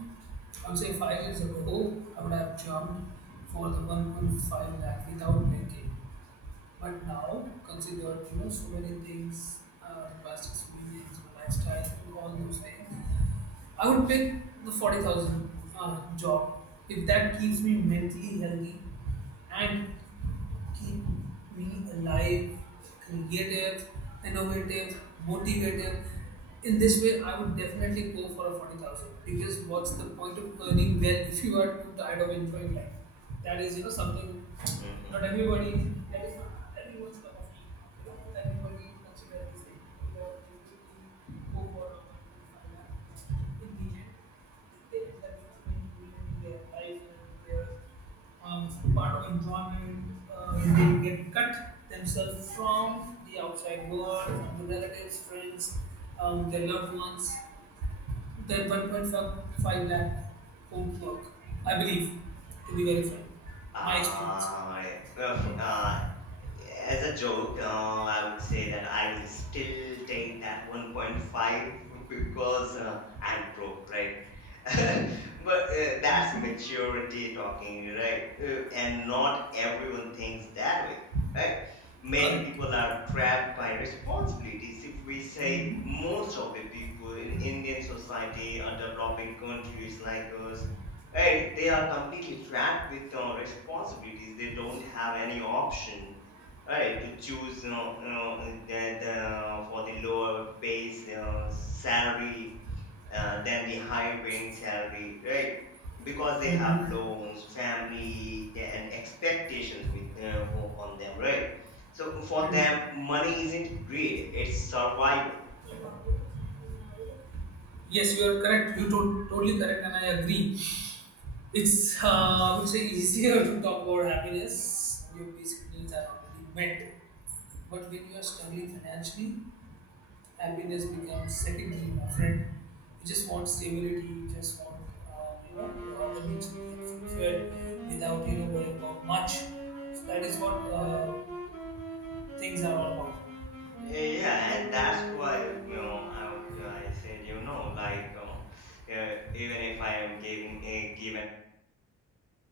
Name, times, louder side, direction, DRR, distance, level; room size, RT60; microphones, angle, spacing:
voice 1, 0.6-1.9 2.2-2.9 3.5-4.9 5.2-5.6 6.8-7.4 7.7-9.3 9.8-10.4 10.7-10.9 11.5-11.8 12.1-12.7 13.8-14.2 14.6-15.4 15.7-16.4 16.9-18.6 19.5-19.7 20.8-21.1 21.5-22.4 23.1-23.7 24.2-24.9 25.2-25.9 26.6-28.5 28.8-28.9 29.3-30.3 30.6-32.7 33.4-34.3 34.6-34.7 35.1-35.8 36.1-36.3 36.9-37.1 38.3-38.5 40.2-40.3 41.5-41.8 43.6-43.7 46.4-46.9 47.5-47.7 48.4-50.0 50.3-51.5 51.9-53.0 53.3-55.5 56.2-57.4 58.5-59.3 59.6-60.0 60.7-61.1 61.7-62.0 62.7-63.0 63.8-64.2 65.4-65.5 76.1-76.4 82.2-82.4 85.4-85.8 106.4-106.8 112.4-112.6 115.8-115.9 117.9-121.0 121.5-124.5 124.8-125.2 125.9-126.0 126.5-126.7 127.7-129.3 130.4-132.4 133.0-134.2 134.6-134.7 135.1-136.3 137.2-137.3 138.0-139.4 140.1-141.1 142.4-143.1, right 4 dB, 80° right, 2 dB, 0.6 m, -30 dB
voice 2, 34.8-35.2 61.6-61.7 63.7-66.0 66.6-72.9 73.2-81.0 81.3-90.6 91.1-96.1 96.7-102.5 103.1-105.5 106.0-111.4 111.9-115.3 143.8-151.2, left 2 dB, 65° left, -2 dB, 1.0 m, -32 dB
Wind instrument woodwind instrument, 135.5-147.2, right 1 dB, 20° right, 1.0 m, -41 dB
2.3 x 2.2 x 2.5 m, 0.74 s
cardioid pair, 90°, 30 cm